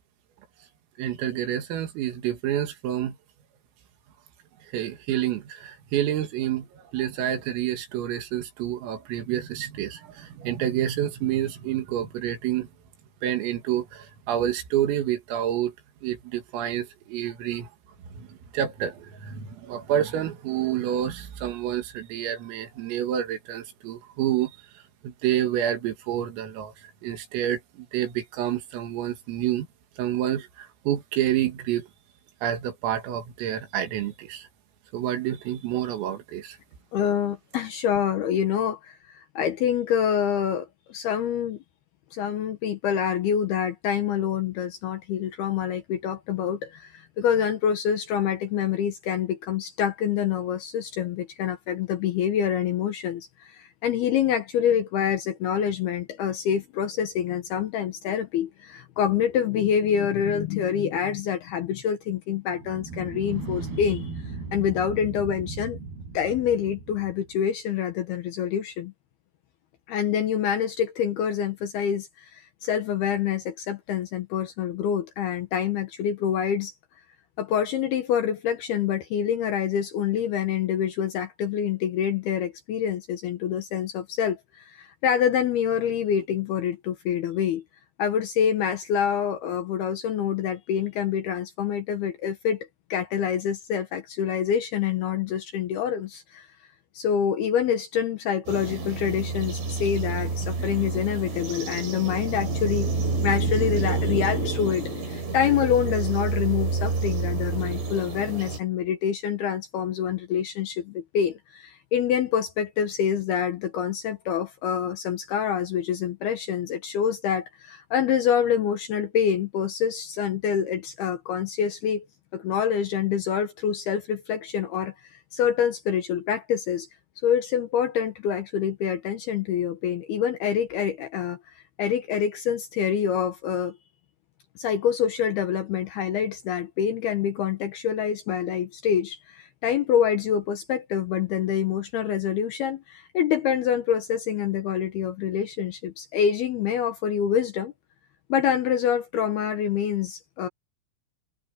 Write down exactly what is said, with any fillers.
Integration is different from he- healing. Healing implies restoration to a previous state. Integration means incorporating pain into our story without it defines every chapter. A person who lost someone dear may never return to who they were before the loss. Instead, they become someone new, someone who carry grief as the part of their identities. So, what do you think more about this? Uh, sure, you know, I think uh, some some people argue that time alone does not heal trauma, like we talked about, because unprocessed traumatic memories can become stuck in the nervous system, which can affect the behavior and emotions. And healing actually requires acknowledgement, uh, safe processing, and sometimes therapy. Cognitive behavioral theory adds that habitual thinking patterns can reinforce pain, and without intervention, time may lead to habituation rather than resolution. And then humanistic thinkers emphasize self awareness, acceptance, and personal growth. And time actually provides opportunity for reflection, but healing arises only when individuals actively integrate their experiences into the sense of self rather than merely waiting for it to fade away. I would say Maslow uh, would also note that pain can be transformative it- if it catalyzes self actualization and not just endurance. So, even Eastern psychological traditions say that suffering is inevitable and the mind actually naturally rela- reacts to it. Time alone does not remove suffering, rather, mindful awareness and meditation transforms one's relationship with pain. Indian perspective says that the concept of uh, samskaras, which is impressions, it shows that unresolved emotional pain persists until it's uh, consciously acknowledged and dissolved through self reflection or certain spiritual practices. So it's important to actually pay attention to your pain. Even Eric uh, Eric Erickson's theory of uh, psychosocial development highlights that pain can be contextualized by life stage. Time provides you a perspective, but then the emotional resolution, it depends on processing and the quality of relationships. Aging may offer you wisdom, but unresolved trauma remains. Uh,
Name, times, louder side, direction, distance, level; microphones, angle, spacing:
voice 1, 1.0-3.2 4.7-12.7 13.2-15.7 16.0-17.7 18.1-24.5 25.0-29.7 30.0-31.9 32.4-34.5 34.9-36.6, right 11 dB, 85° right, 5.1 m, -28 dB
voice 2, 36.9-41.6 42.1-64.1 64.5-65.8 66.1-68.9 69.9-76.7 77.4-87.6 88.0-96.5 96.9-102.9 103.2-122.1 122.3-124.9 125.3-126.9 127.2-133.8 134.6-147.7 148.3-150.5, left 8 dB, 70° left, 2.6 m, -26 dB
sound 1, 62.5-67.4, right 4 dB, 50° right, 8.6 m, -37 dB
sound 2, 98.5-108.6, right 3 dB, 70° right, 10.5 m, -28 dB
omnidirectional pair, 5.8 m